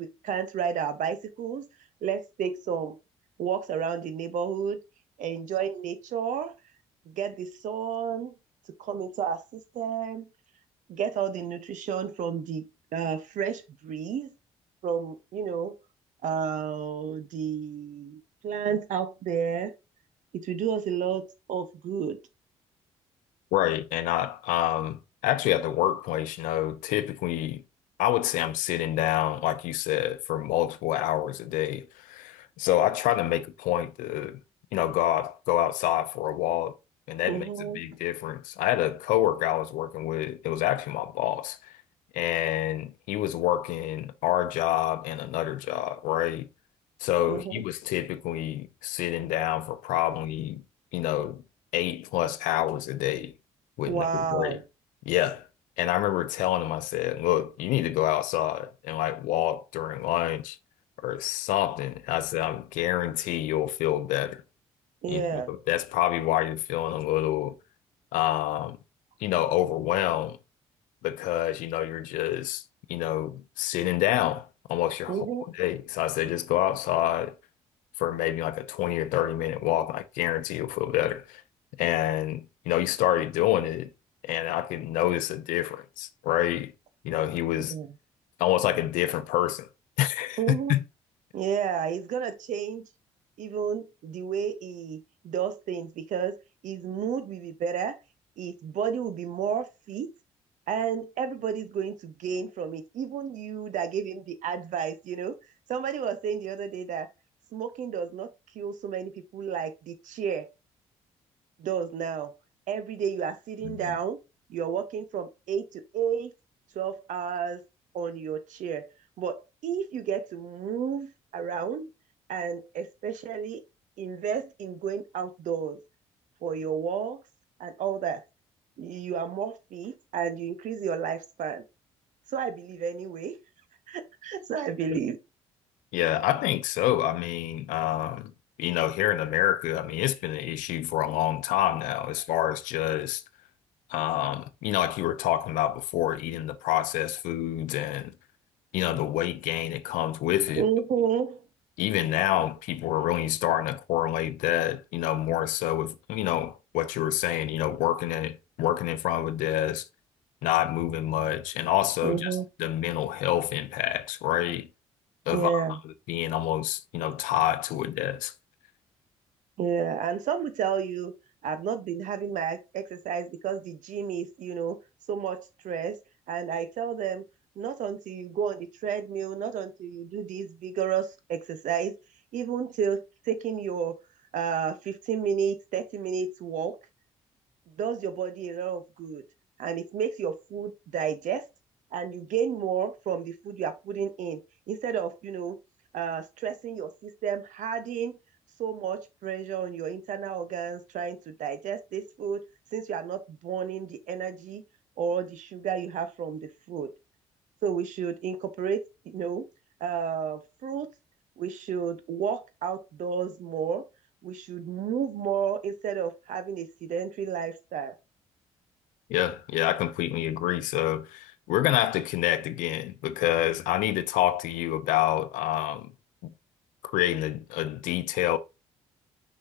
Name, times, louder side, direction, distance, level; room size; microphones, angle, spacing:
voice 1, 0.0-1.6 2.0-2.9 3.4-4.8 5.2-6.5 7.1-8.3 8.8-10.2 10.9-14.3 14.8-15.8 16.2-19.7 20.3-22.2 37.2-37.8 47.3-47.6 53.9-54.6 65.0-65.5 75.1-75.4 87.7-87.9 90.4-90.7 91.3-92.8 93.4-96.4 96.6-98.0 98.4-100.1 100.7-105.3 105.7-107.1 107.5-108.3 108.5-110.5 111.6-112.3 112.7-114.2 114.5-116.3 116.7-117.6 117.9-118.9 119.2-119.4 119.6-121.9 122.3-123.6 124.0-125.8 126.4-127.2 127.6-128.2 128.8-131.6 132.3-133.4 133.9-135.2 150.6-151.4 162.0-162.5 165.3-165.8 169.6-171.1 171.4-174.8 175.1-176.0 176.3-177.2 177.6-182.0 182.3-184.0 184.3-186.8 187.8-189.2 189.6-191.4 191.9-194.4 194.7-195.6 195.9-198.2 198.6-202.4 202.7-204.6 205.0-206.9 207.6-209.5 209.8-210.9 211.4-213.8 214.2-217.9, right 7 dB, 70° right, 1.1 m, -31 dB
voice 2, 23.5-27.6 28.0-34.4 34.7-36.7 37.1-41.7 42.1-46.5 47.0-50.6 50.9-51.4 51.7-53.3 53.8-54.6 55.1-55.5 55.8-60.6 61.0-64.4 65.1-67.6 68.1-68.8 69.2-70.4 71.0-72.6 72.9-75.3 75.5-77.3 78.0-81.4 81.7-83.9 84.2-86.7 87.0-87.7 88.4-89.7 90.0-90.8 113.6-114.0 134.9-135.0 135.9-138.3 138.6-143.2 143.9-148.1 148.7-150.6 151.8-159.9 160.4-162.3 162.6-164.7 165.3-165.6 166.1-168.3 219.1-225.9 226.8-228.4, left 14 dB, 80° left, 0.7 m, -27 dB
6.4 x 5.6 x 2.9 m
supercardioid pair, 55°, 14 cm